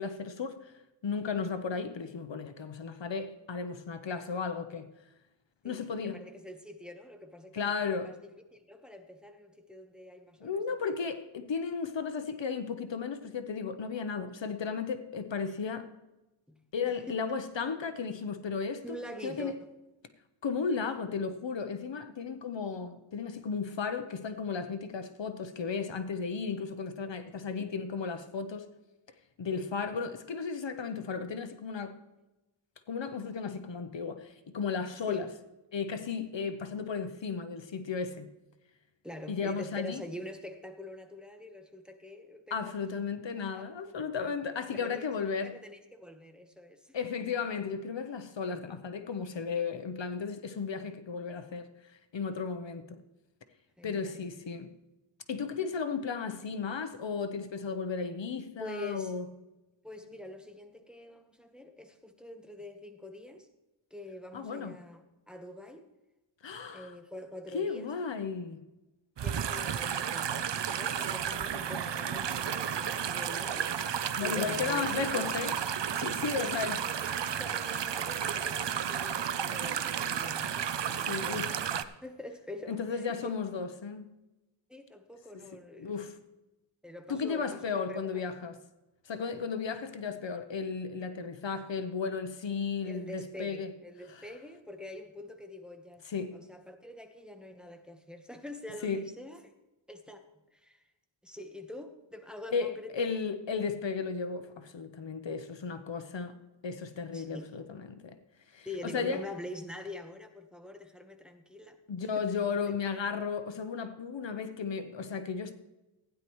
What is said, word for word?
hacer surf, nunca nos da por ahí, pero dijimos, bueno, ya que vamos a Nazaré, haremos una clase o algo que no se podía. Me parece que es el sitio, ¿no? Lo que pasa es que claro. es más difícil, ¿no? Para empezar en un sitio donde hay más olas. No, porque tienen zonas así que hay un poquito menos, pues ya te digo, no había nada. O sea, literalmente eh, parecía... Era el agua estanca que dijimos, pero esto... Un laguito. Tiene, como un lago, te lo juro. Encima tienen como... Tienen así como un faro, que están como las míticas fotos que ves antes de ir, incluso cuando estás, estás allí tienen como las fotos del faro. Bueno, es que no sé si es exactamente un faro, pero tienen así como una... Como una construcción así como antigua. Y como las olas... Eh, casi eh, pasando por encima del sitio ese. Claro, y llegamos allí. allí un espectáculo natural y resulta que... Absolutamente nada, absolutamente. Así que habrá que volver. Tenéis que volver, eso es. Efectivamente, yo quiero ver las olas de Nazaré como se debe, en plan, entonces es un viaje que hay que volver a hacer en otro momento. Pero sí, sí. ¿Y tú qué tienes algún plan así más? ¿O tienes pensado volver a Ibiza? Pues, o... pues mira, lo siguiente que vamos a hacer es justo dentro de cinco días que vamos ah, bueno. a ir a... a Dubái, eh, cuatro, cuatro ¡Qué días. Guay! Nos queda más lejos, ¿eh? Sí, sí, o sea... Entonces ya somos dos, ¿eh? Sí, tampoco, no. Uf. ¿Tú qué llevas peor cuando viajas? O sea, cuando, cuando viajas, ¿qué llevas peor? El, el aterrizaje, el vuelo en sí, el, el despegue. despegue. El despegue, porque hay un punto que digo, ya, sí. o sea, a partir de aquí ya no hay nada que hacer, ¿sabes? Sea sí. lo que sea, está. Sí, ¿y tú? ¿Algo en eh, concreto? El, el despegue lo llevo absolutamente, eso es una cosa, eso es terrible, sí. absolutamente. Sí, o sea, ya... no me habléis nadie ahora, por favor, dejarme tranquila. Yo lloro, me agarro, o sea, una, una vez que me, o sea, que yo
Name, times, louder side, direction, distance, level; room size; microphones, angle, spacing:
voice 1, 0.0-4.9 5.6-6.2 7.5-8.1 10.4-15.9 16.7-19.0 19.2-19.6 20.4-28.7 29.4-32.0 32.9-35.3 35.7-38.3 39.3-40.0 42.5-45.6 46.9-51.7 52.1-53.0 53.8-54.7 55.3-59.3 64.3-64.8 66.4-66.9 67.5-68.7 74.2-75.5 75.9-76.8 81.1-81.6 82.7-84.1 85.3-85.4 85.8-86.2 87.1-88.6 89.0-93.7 94.1-94.2 96.0-96.4 98.8-99.0 102.5-108.2 108.5-109.2 111.9-115.5, left 5 dB, 65° left, 0.8 m, -34 dB
voice 2, 5.6-7.7 8.0-10.9 16.5-16.6 17.1-17.2 18.8-19.7 27.3-27.7 35.1-35.3 39.0-43.1 43.5-43.6 44.7-45.1 45.4-47.2 53.8-54.3 58.6-59.1 59.8-63.5 63.9-65.9 66.7-67.9 69.2-73.7 74.2-75.3 76.4-76.5 76.8-81.6 82.0-83.3 84.7-86.0 86.8-88.2 92.9-99.5 99.9-100.8 101.2-103.1 107.1-107.5 108.6-112.7, left 1 dB, ahead, 1.0 m, -45 dB
sound 1, 69.2-81.8, right 8 dB, 60° right, 0.6 m, -32 dB
16.0 x 10.0 x 3.1 m
wide cardioid pair, 80°, 49 cm